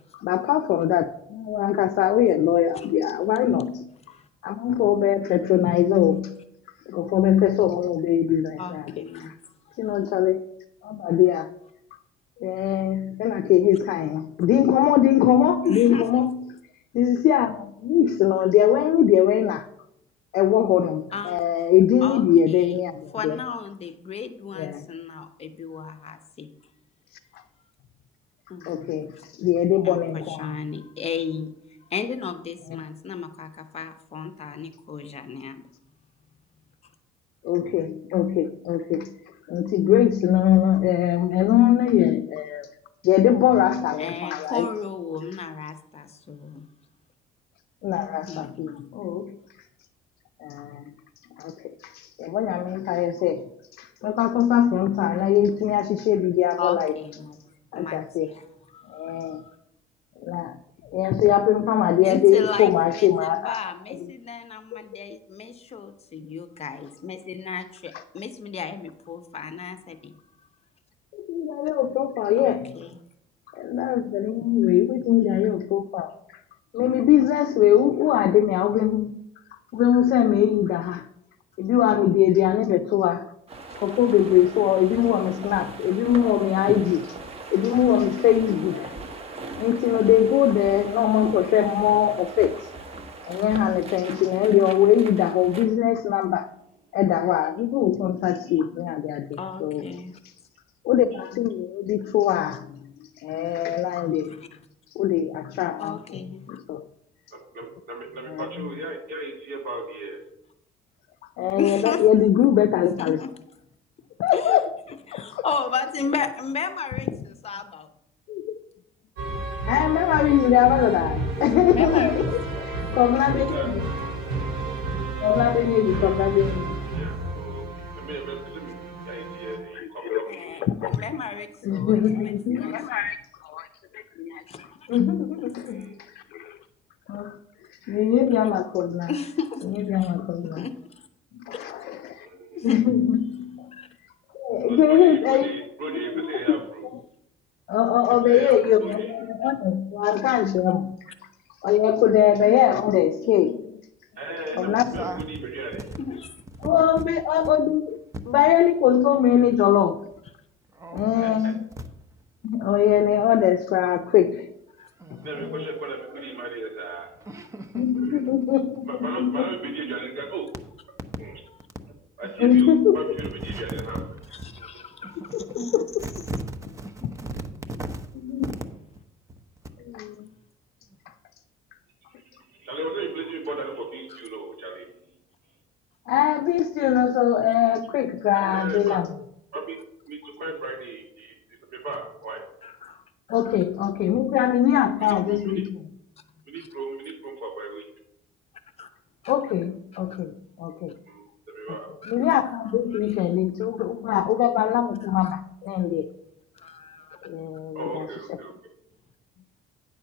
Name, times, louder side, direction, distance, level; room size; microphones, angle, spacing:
voice 1, 0.2-3.9 4.4-6.4 6.9-9.3 9.8-10.4 10.8-11.5 12.4-16.5 16.9-19.7 20.3-23.4 24.6-24.9 28.6-30.6 37.4-39.2 39.5-42.7 43.0-44.7 47.8-49.4 50.4-50.8 51.4-56.9 57.7-58.3 58.9-59.4 60.2-60.6 60.9-63.6 63.9-64.0 64.7-64.8 71.1-72.8 73.5-76.1 76.7-79.1 79.7-81.1 81.6-83.3 83.8-87.2 87.5-88.9 89.6-92.7 93.3-96.5 96.9-99.8 100.8-104.4 104.9-106.2 106.5-106.8 108.3-108.7 111.4-113.2 114.2-114.7 115.1-115.4 118.3-118.6 119.6-122.3 122.6-123.9 125.2-126.8 129.8-130.2 130.6-131.0 131.6-133.2 133.4-133.7 133.9-134.4 134.9-135.8 136.3-136.6 137.1-137.4 137.8-139.1 139.7-140.7 141.5-142.3 142.6-143.7 144.3-145.5 146.1-146.3 147.7-151.0 151.6-153.8 154.6-155.0 156.6-158.0 158.3-160.1 160.9-161.6 162.4-164.5 165.1-165.6 167.7-169.7 172.4-173.0 175.3-175.4 175.7-175.8 178.2-178.4 179.9-180.3 186.1-189.1 193.3-195.8 199.3-200.3 200.6-200.9 202.1-206.1 207.2-208.1, left 11 dB, 70° left, 0.5 m, -21 dB
voice 2, 2.7-3.1 4.1-4.2 8.6-9.3 9.7-9.9 15.6-16.1 21.1-21.4 22.0-22.7 23.1-26.5 28.5-29.2 29.8-31.5 31.9-35.7 44.0-46.7 48.3-48.5 56.6-57.4 57.8-58.4 58.7-59.6 62.0-70.1 72.4-73.0 83.7-83.8 86.2-86.5 99.4-100.2 103.6-104.7 105.8-106.5 111.6-112.0 113.0-113.3 114.3-114.6 115.1-117.9 120.9-121.1 121.7-122.2 122.5-122.7 123.1-123.6 130.3-132.8 134.5-134.9 135.4-135.7 139.1-139.7 140.0-140.1 140.6-140.8 142.5-142.8 143.7-143.9 149.4-149.5 156.0-156.3 164.8-164.9 174.5-175.8 192.6-193.6 198.8-198.9 199.2-199.3 200.1-200.2 202.0-202.3 202.6-203.0 205.0-205.3 206.5-207.2, left 6 dB, 40° left, 0.7 m, -33 dB
sound 1, 83.5-95.7, right 3 dB, 35° right, 1.1 m, -39 dB
voice 3, 107.3-110.2 123.3-123.8 125.9-126.2 126.9-128.7 129.0-130.6 135.7-135.9 142.2-142.7 144.7-146.8 148.1-149.3 154.2-155.9 161.2-161.5 165.2-167.2 168.0-168.2 168.9-170.5 171.2-171.3 172.2-174.0 174.6-174.7 182.5-184.9 188.3-189.0 189.5-189.8 190.1-191.4 191.7-192.4 195.0-195.6 196.5-197.9 201.1-201.9 207.7-208.5, right 2 dB, 65° right, 2.6 m, -35 dB
sound 2, 119.2-129.7, right 2 dB, 85° right, 3.2 m, -31 dB
voice 4, 160.7-161.5 161.8-161.9 165.0-165.6 167.2-168.1 172.2-172.3 172.7-172.8 173.5-173.8 174.4-174.6 175.0-175.6 176.0-178.8, right 1 dB, 20° right, 0.9 m, -36 dB
9.6 x 4.4 x 6.7 m
cardioid pair, 110°, 17 cm